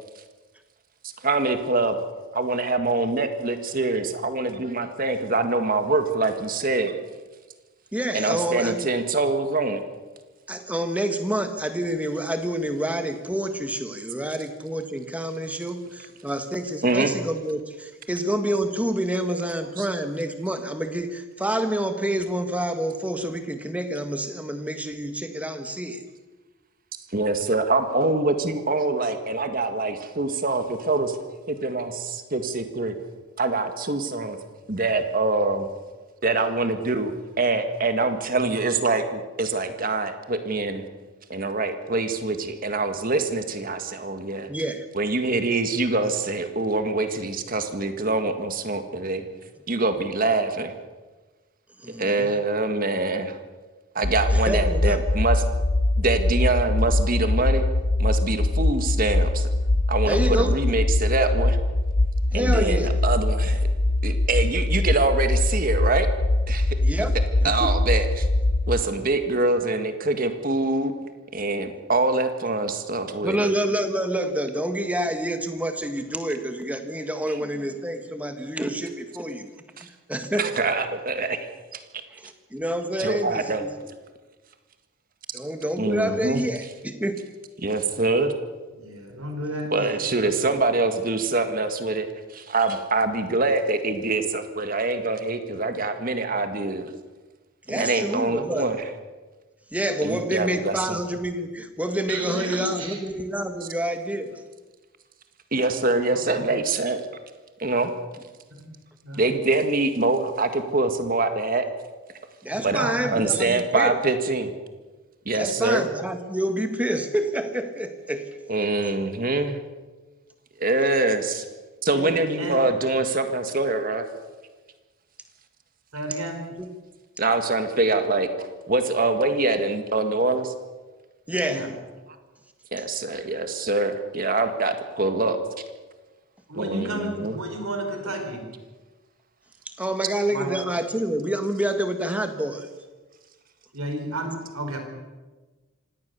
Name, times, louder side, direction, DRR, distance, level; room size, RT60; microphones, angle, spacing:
voice 1, 1.2-2.0 2.3-7.0 8.1-9.8 16.8-17.1 19.8-19.9 27.1-31.2 31.5-32.9 33.4-34.4 34.7-35.7 36.2-40.8 41.3-44.5 45.0-49.2 49.7-50.8 51.9-53.4 54.0-55.4 56.0-57.7 58.0-59.5 59.9-61.6 62.3-63.7 64.0-66.1 66.5-66.8 67.4-68.3 68.7-70.9 71.3-73.5 79.8-79.9 80.3-81.8 83.0-83.7 85.8-86.4 87.6-88.4 89.7-96.9 97.7-98.8 100.0-101.0 105.5-107.0 107.6-107.9 109.1-111.7 112.6-114.5 115.3-115.8 118.5-119.6 120.6-121.5 121.8-124.1 127.2-130.5 132.7-135.4 136.5-137.4, right 3 dB, 40° right, 8 dB, 1.8 m, -24 dB
voice 2, 7.9-8.8 10.5-26.0 44.5-44.8 51.8-52.3 54.3-55.0 60.0-60.6 62.3-62.9 66.8-67.7 73.2-79.5 79.8-80.6 82.1-83.7 85.3-87.3 97.7-98.7 99.7-104.4 112.4-114.0 115.3-118.3 126.6-126.7 131.3-131.7 138.0-138.2 139.6-142.7, right 1 dB, 5° right, 7 dB, 1.6 m, -28 dB
sound 1, 54.0-68.8, left 2 dB, 45° left, 0.8 m, -22 dB
voice 3, 88.7-89.9 102.1-103.0 106.1-106.5 108.6-108.7 109.0-109.3 112.5-113.1 121.9-122.1 122.4-122.7 125.9-126.4 131.5-131.7 136.5-138.4 140.3-140.5 143.7-144.8, right 1 dB, 85° right, 5 dB, 4.6 m, -32 dB
25.0 x 17.5 x 6.9 m, 1.3 s
head